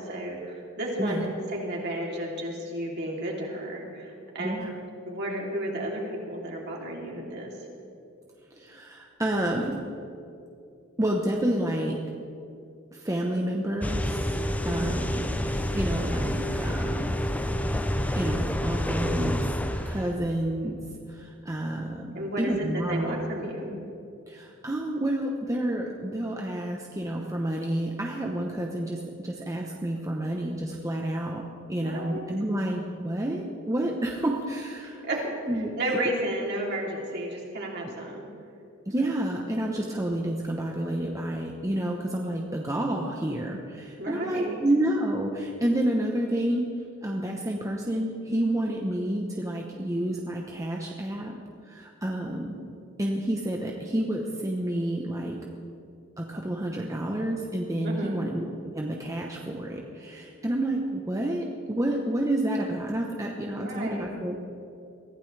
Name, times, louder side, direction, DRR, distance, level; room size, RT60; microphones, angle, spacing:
voice 1, 0.0-4.6 5.1-7.5 14.6-14.9 22.1-23.7 31.8-32.2 34.8-35.3 35.8-38.2 44.0-44.6 57.8-58.3 63.5-64.1, right 1 dB, 50° right, -2 dB, 3.2 m, -32 dB
voice 2, 4.4-4.7 8.6-9.8 11.0-12.0 12.9-14.2 14.6-17.2 18.2-19.5 19.8-20.8 21.1-23.2 24.3-31.4 31.7-35.0 35.5-35.7 38.9-46.7 47.0-51.4 51.6-52.5 53.0-55.4 56.2-58.5 58.7-64.4, right 1 dB, 15° right, 0 dB, 0.9 m, -29 dB
sound 1, 13.8-20.2, left 1 dB, 5° left, 0.5 m, -28 dB
23.0 x 15.5 x 3.4 m, 2.6 s
head